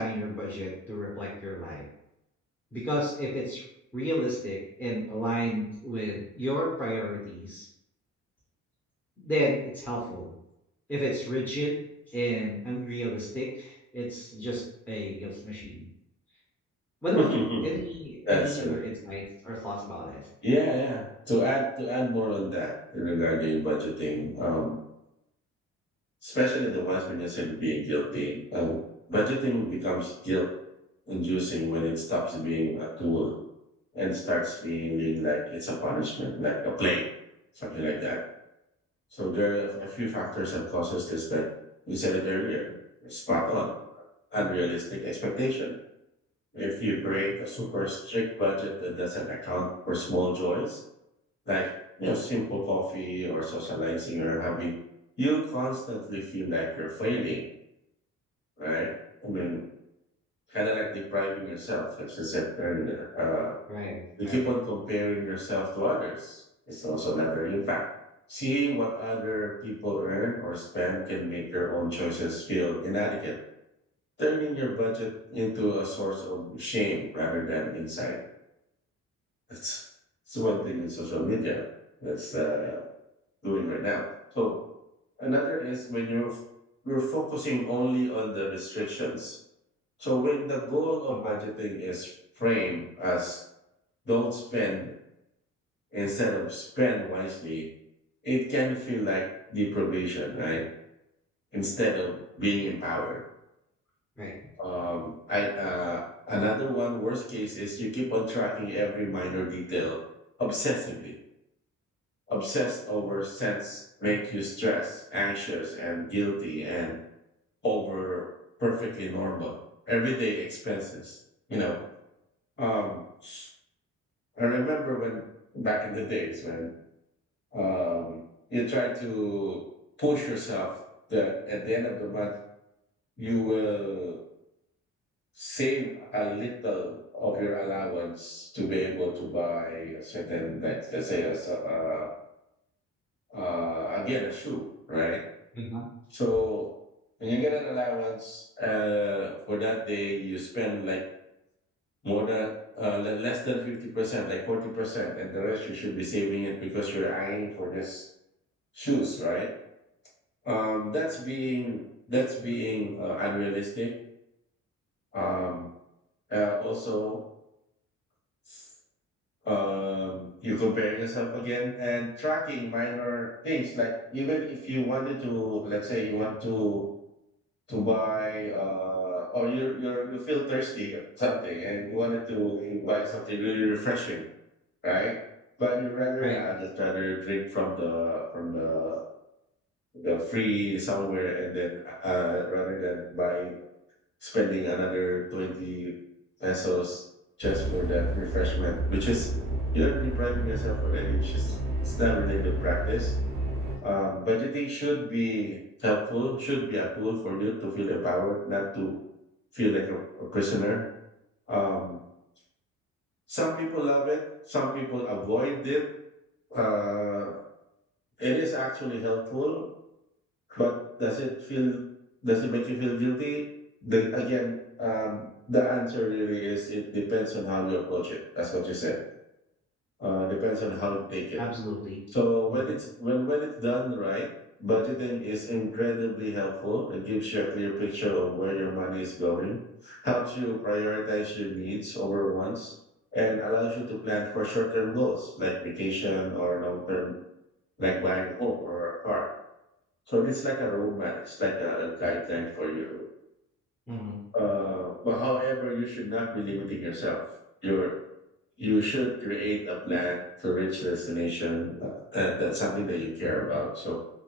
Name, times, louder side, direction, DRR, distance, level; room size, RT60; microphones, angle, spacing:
voice 1, 0.0-1.9 2.7-3.6 3.9-7.7 9.2-10.3 10.9-15.9 17.0-20.3 63.7-64.4 91.2-91.3 104.2-104.3 145.6-145.9 186.2-186.4 231.4-232.0 232.5-232.7 253.9-254.2, equal, 5° left, -6 dB, 0.7 m, -32 dB
voice 2, 17.1-17.7 18.3-18.7 20.4-24.7 26.2-28.8 29.1-30.5 31.1-33.4 33.9-37.1 37.5-38.2 39.1-41.5 41.9-42.7 43.0-44.0 44.3-45.7 46.5-50.8 51.5-51.7 52.0-54.7 55.2-57.5 58.6-59.6 60.5-63.6 64.2-67.9 68.3-73.3 74.2-78.2 79.5-79.9 80.3-81.6 82.0-82.9 83.4-84.1 84.3-84.6 85.2-86.4 86.8-89.4 90.0-93.4 94.1-94.9 95.9-97.6 98.2-99.2 99.5-100.6 101.5-103.2 104.6-110.0 110.4-111.2 112.3-116.9 117.6-118.3 118.6-119.5 119.9-121.2 121.5-121.8 122.6-123.5 124.4-125.2 125.5-126.7 127.5-128.2 128.5-129.6 130.0-130.7 131.1-132.3 133.2-134.2 135.4-142.1 143.3-145.2 146.1-146.7 147.2-151.0 152.0-158.1 158.7-159.5 160.4-161.8 162.1-163.9 165.1-165.7 166.3-167.2 168.5-168.6 169.4-176.8 177.7-184.2 184.8-185.2 185.6-189.0 189.9-193.5 194.2-195.9 196.4-197.0 197.4-199.3 199.7-201.6 201.8-203.2 203.8-209.0 209.5-210.8 211.5-212.0 213.3-214.2 214.5-215.8 216.5-217.4 218.2-219.7 220.5-221.8 222.2-223.4 223.8-229.0 230.0-231.4 232.1-234.3 234.6-239.6 239.8-242.7 243.1-247.1 247.8-249.3 250.1-253.0 254.3-257.2 257.6-258.0 258.6-263.9, equal, 35° left, -4 dB, 1.2 m, -29 dB
sound 1, 197.4-203.8, right 1 dB, 35° right, 0.6 m, -29 dB
2.4 x 2.1 x 3.0 m, 0.83 s
cardioid pair, 90°, 30 cm